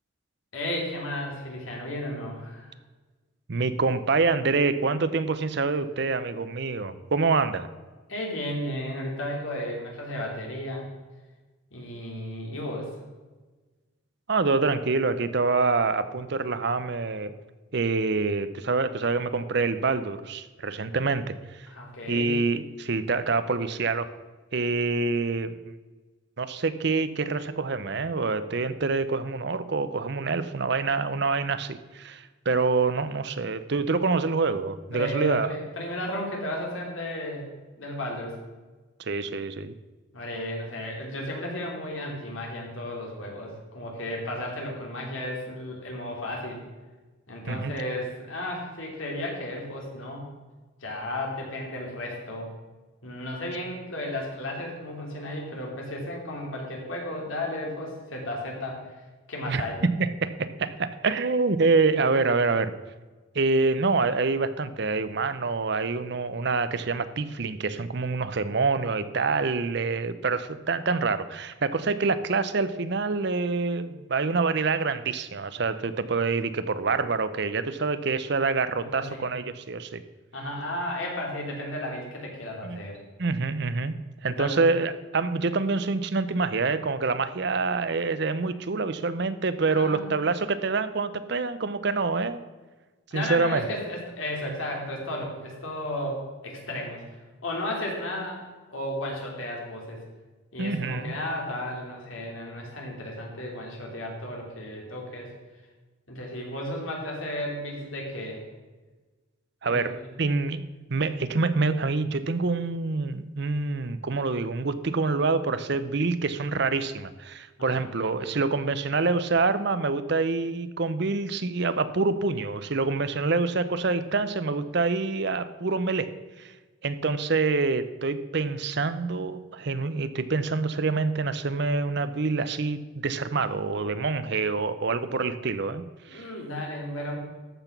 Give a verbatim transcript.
Ey, ¿qué más, Feliciano? ¿Bien o no? Mi compadre Andrés, ¿cuánto tiempo sin saber de usted, amigo mío? ¿Cómo anda? Ey, bien, bien. Ahorita vengo de una clase de batería. ¿Y, y vos? Ah, todo tranquilo, aquí estaba a punto de relajarme. Eh, tú sabes, tú sabes que me compré el Baldur's recientemente Ah, ok. y sí, ta- estaba por viciarlo. Eh, no sé qué, qué raza cogerme, ¿eh? O Estoy entre cogerme un orco, cogerme un elfo, una vaina, una vaina así. Pero no, no sé. ¿Tú, tú lo conoces el juego? De Bre, casualidad. bre- primera run que te vas a hacer de, del Baldur's. Sí, sí, sí. Bre, no sé. Yo siempre he sido muy anti-magia en todos los juegos. Como que pasárselo con magia es el, el modo fácil. Ujú. Entonces, ah, sí, creería que elfos no. Ya depende el resto. No sé bien lo de las clases, cómo funciona ahí, pero pues si es en, como en cualquier juego, dale elfos, Z Z, ¿qué más hay? Eh, a ver, a ver, a ver. Eh, no, hay, hay bastante. Hay humanos, hay uno, una que se llama Tiflin, que son como unos demonios y tal, eh, pero es tan, tan raro. La cosa es que las clases al final eh, hay una variedad grandísima. O sea, tú te puedes ir y que por bárbaro, que ya tú sabes que eso es de agarrotazo con Bre. ellos, sí o sí. Ajá, ah, epa, sí, depende de la build que te quieras hacer. Ujú, ujú. Entonces, Entonces, am- yo también soy un chino antimagia, ¿eh? Como que la magia es, es muy chula visualmente, pero los ajá. tablazos que te dan cuando te pegan, como que no, ¿eh? No, no, no, es que es, Sinceramente. es eso, exacto, es todo, lo- es todo extremos. O no haces nada o one-shoteas voces. Y es como que, Ujú. ah, dale, no sé, no, no es tan interesante one-shotear todo lo que toques. Entonces, si vos sos más de hacer builds de que, A ver, eh, en- me- es que me- me- a mí yo tengo un, un, ¿cómo lo digo? Un gustico malvado por hacer builds que son rarísimas. Por ajá, ejemplo, si lo convencional es usar armas, me gusta ir con builds y a, a puro puño. Si lo convencional es usar cosas a distancia, me gusta ir a puro melee. Entonces, estoy pensando, genu- estoy pensando seriamente en hacerme una build así desarmado, o de monje, o, o algo por el estilo, ¿eh? mm, dale, pero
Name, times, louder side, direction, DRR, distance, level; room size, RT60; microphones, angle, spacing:
voice 1, 0.5-2.7 8.1-10.9 11.7-12.9 21.7-22.4 34.9-37.5 37.8-38.3 40.1-46.6 47.3-50.3 50.8-52.5 53.0-59.0 59.3-59.8 78.8-79.3 80.3-83.0 84.4-84.6 89.7-90.1 93.1-97.0 97.4-100.0 100.5-105.3 106.1-108.4 109.6-110.1 117.6-117.8 136.1-137.2, left 1 dB, 75° left, -1 dB, 3.0 m, -34 dB
voice 2, 3.5-7.7 14.3-17.3 17.7-21.3 22.1-24.1 24.5-25.7 26.4-35.5 39.0-39.7 47.5-47.7 59.5-59.6 60.0-62.7 63.3-80.0 82.6-82.8 83.2-84.0 84.2-92.4 93.1-93.6 100.6-101.1 109.6-110.6 110.9-126.1 126.4-126.5 126.8-135.8 136.1-136.3, right 4 dB, 55° right, 13 dB, 0.6 m, -26 dB
13.5 x 6.0 x 5.9 m, 1.3 s
head